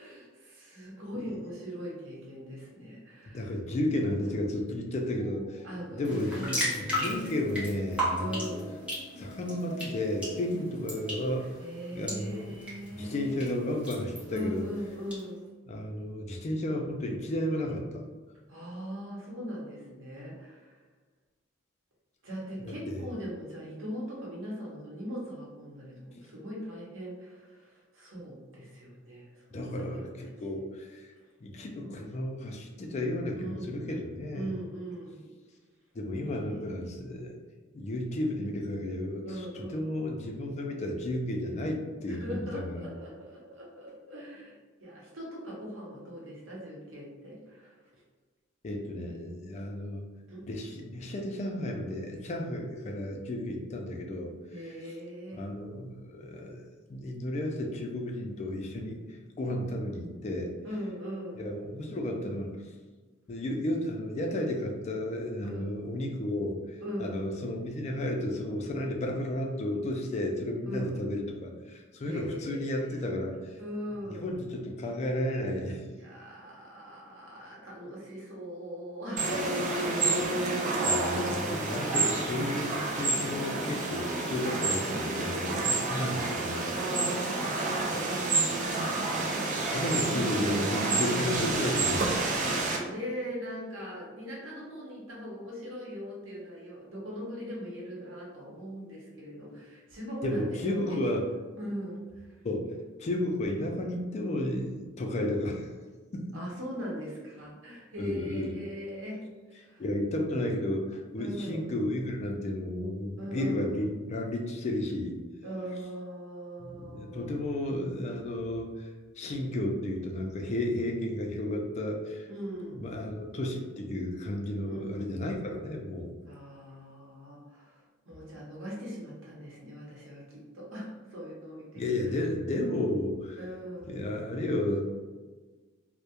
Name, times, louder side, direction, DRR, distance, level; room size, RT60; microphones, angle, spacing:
voice 1, 0.0-3.5 5.6-6.9 8.2-8.7 11.4-13.4 14.3-15.4 18.5-20.8 22.2-30.4 33.4-34.0 34.3-35.2 39.2-39.9 42.1-48.0 50.3-50.4 54.4-55.4 60.6-61.4 65.4-65.7 66.8-67.2 70.7-71.0 72.0-73.1 73.6-74.3 75.9-81.3 87.2-90.4 90.9-91.1 92.4-101.0 101.6-102.4 106.3-109.8 111.2-111.7 113.2-113.9 115.4-117.4 122.3-122.8 124.6-125.1 126.3-132.2 133.4-134.0, equal, 80° right, -4 dB, 0.8 m, -40 dB
voice 2, 3.3-5.6 5.9-8.5 9.2-11.5 11.9-12.5 12.9-14.7 15.7-18.0 22.6-23.0 29.5-31.0 31.4-34.5 35.9-37.4 37.7-42.9 48.6-50.1 50.4-54.3 55.3-56.6 56.9-60.5 61.4-62.6 63.3-66.6 67.0-73.4 74.0-75.8 80.8-86.8 87.2-87.4 89.7-92.1 100.2-101.2 102.4-105.7 106.1-106.3 108.0-108.5 109.8-115.2 116.6-118.9 119.2-122.3 122.8-126.1 131.8-133.4 133.9-134.9, left 1 dB, 35° left, 2 dB, 0.3 m, -33 dB
sound 1, 5.2-11.3, left 1 dB, 15° left, 1.1 m, -46 dB
sound 2, 6.0-15.2, equal, 5° right, 0.7 m, -37 dB
sound 3, 79.2-92.8, right 3 dB, 40° right, 0.3 m, -29 dB
2.2 x 2.0 x 2.8 m, 1.3 s
head